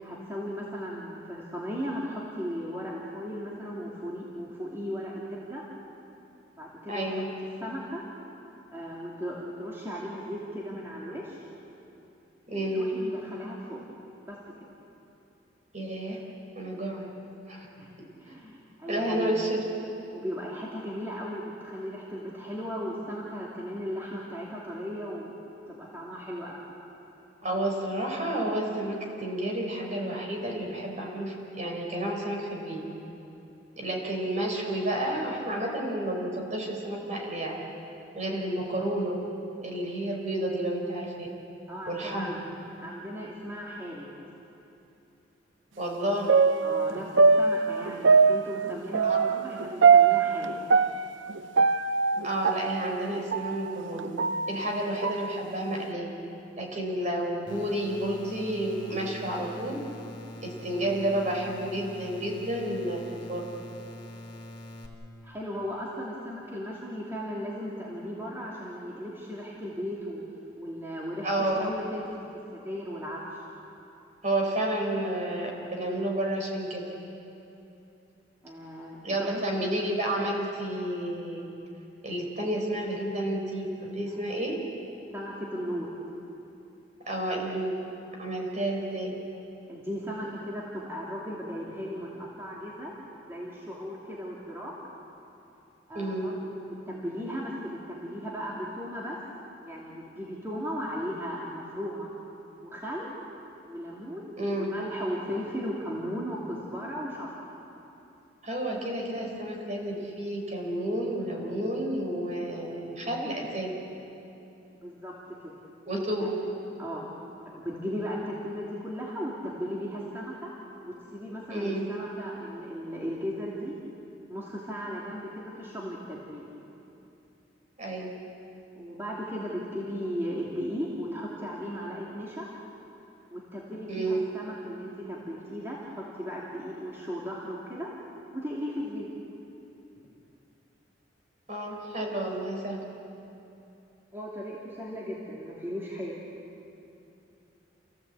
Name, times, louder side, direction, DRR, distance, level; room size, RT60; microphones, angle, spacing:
voice 1, 0.0-5.6 6.6-7.2 7.6-8.0 8.7-11.5 12.6-13.8 14.2-14.4 17.8-17.9 18.2-19.4 20.1-25.3 25.7-26.6 41.7-42.4 42.8-44.1 46.6-50.5 65.2-70.2 70.6-72.1 72.5-73.4 78.4-79.4 85.1-85.9 89.7-92.9 93.3-94.7 95.9-99.2 99.6-102.1 102.6-103.1 103.6-107.3 114.8-115.6 116.2-116.3 116.8-117.1 117.5-120.5 120.8-123.7 124.3-126.5 128.8-132.5 133.3-137.9 138.3-139.1 144.1-146.2, equal, 15° right, -5 dB, 2.7 m, -36 dB
voice 2, 6.9-7.3 12.5-12.9 15.7-16.2 16.5-17.1 17.5-17.7 18.9-19.6 27.4-32.9 33.8-37.5 38.1-39.2 39.5-41.3 41.9-42.4 45.8-46.4 49.0-49.2 52.2-54.1 54.5-56.1 56.6-59.8 60.4-63.0 63.3-63.5 71.2-71.7 74.2-76.9 79.0-81.5 82.0-84.6 87.1-87.8 88.2-89.1 95.9-96.3 104.4-104.7 108.4-113.7 115.9-116.3 121.5-121.9 127.8-128.1 133.9-134.2 141.5-142.8, right 1 dB, 40° right, 0 dB, 4.8 m, -30 dB
sound 1, 46.3-53.5 54.0-55.3 55.7-55.8, right 5 dB, 80° right, 0.6 m, -22 dB
sound 2, 57.5-64.9, left 1 dB, 30° left, 2.6 m, -44 dB
29.5 x 16.0 x 8.4 m, 2.9 s
head